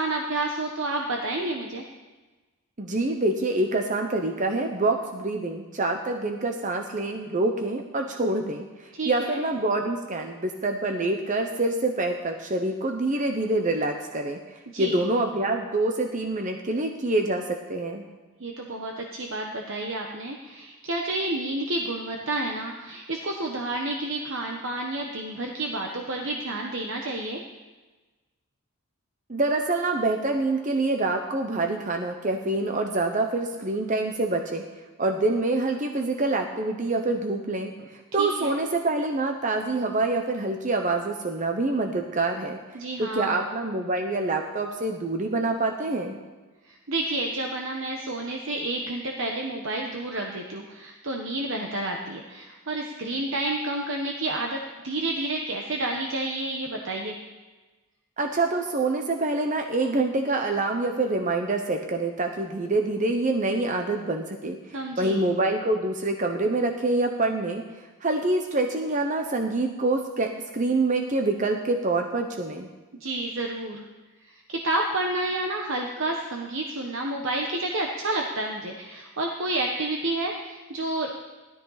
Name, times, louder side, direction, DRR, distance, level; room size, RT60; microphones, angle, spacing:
voice 1, 0.0-1.8 8.9-9.4 14.7-15.0 18.4-27.4 38.2-38.6 42.7-43.4 46.6-57.1 64.7-65.2 73.0-73.8 74.2-81.1, right 2 dB, 60° right, 1 dB, 1.1 m, -30 dB
voice 2, 2.8-18.0 29.3-34.6 35.0-42.6 43.0-46.2 58.2-72.7, right 2 dB, 35° right, 3 dB, 0.9 m, -26 dB
17.0 x 12.5 x 4.1 m, 1.2 s
head